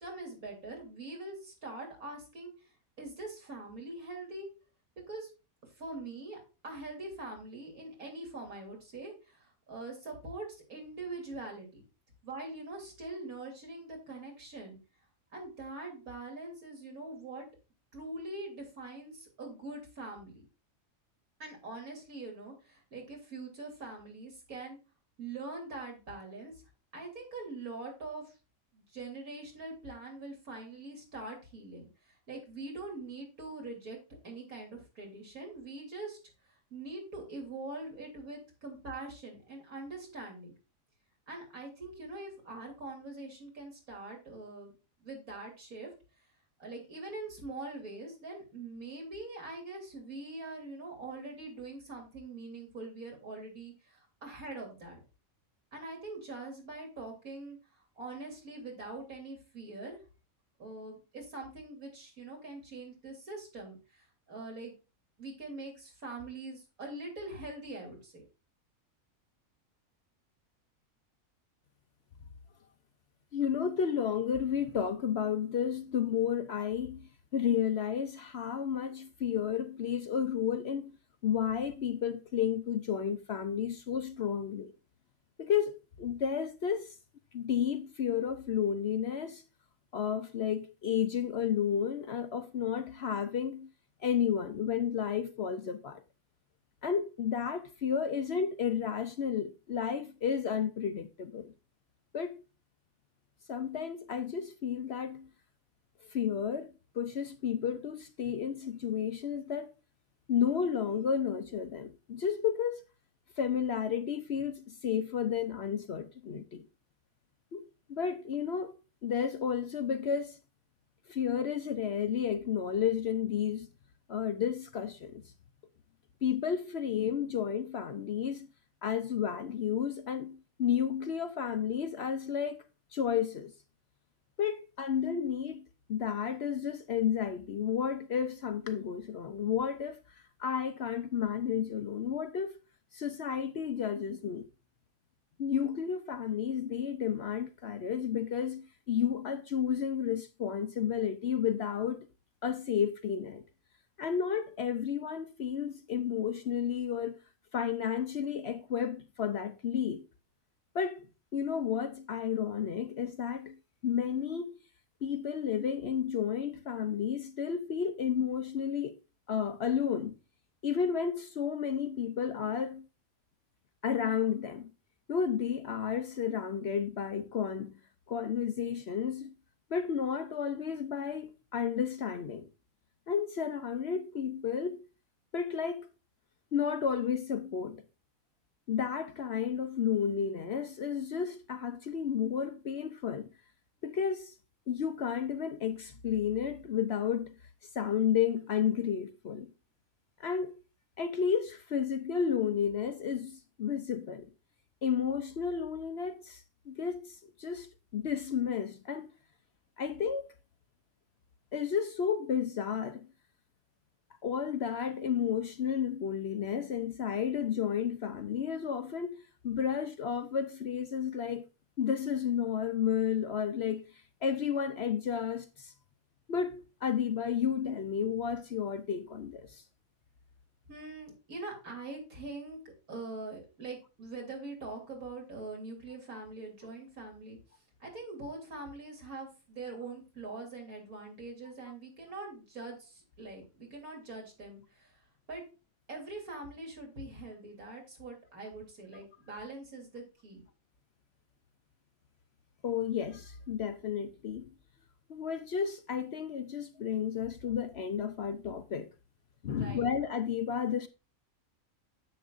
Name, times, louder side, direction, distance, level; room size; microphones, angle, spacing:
voice 1, 0.0-2.5 3.0-4.5 5.1-5.3 5.6-6.4 6.6-11.8 12.2-14.8 15.3-17.5 17.9-20.4 21.4-24.8 25.2-26.6 26.9-28.3 28.7-34.0 34.2-36.2 36.7-40.5 41.3-44.7 45.0-45.9 46.6-55.0 55.7-60.0 60.6-64.8 65.2-68.3 229.4-229.5 230.7-232.6 232.9-237.4 237.8-245.0 245.3-245.4 245.9-250.4 257.2-257.3 259.5-259.9, right 2 dB, 85° right, 3.7 m, -43 dB
voice 2, 73.3-77.0 77.3-80.9 81.2-84.7 85.4-87.0 87.3-89.4 89.9-93.7 94.0-96.0 96.8-101.5 102.1-102.4 103.5-105.3 106.1-106.7 106.9-109.7 110.3-112.8 113.4-116.6 117.5-117.6 117.9-118.7 119.0-120.4 121.1-123.7 124.1-125.2 126.2-128.5 128.8-132.6 132.9-133.5 134.4-140.0 140.4-142.5 142.9-144.5 145.4-152.1 152.4-153.4 154.0-157.2 157.5-160.1 160.7-161.1 161.3-163.6 163.8-164.5 165.0-168.9 169.3-170.2 170.6-172.9 173.8-174.7 175.1-177.7 178.1-179.3 179.7-182.5 183.1-184.8 185.3-185.9 186.5-187.8 188.7-193.3 193.8-194.3 194.7-197.3 197.7-199.5 200.2-200.5 201.0-204.3 204.8-209.1 209.8-210.3 211.5-213.1 214.2-221.4 221.8-225.7 226.3-229.6 252.6-254.5 255.1-258.9 259.4-260.9, left 8 dB, 55° left, 0.8 m, -32 dB
10.0 x 8.3 x 2.5 m
omnidirectional pair, 1.5 m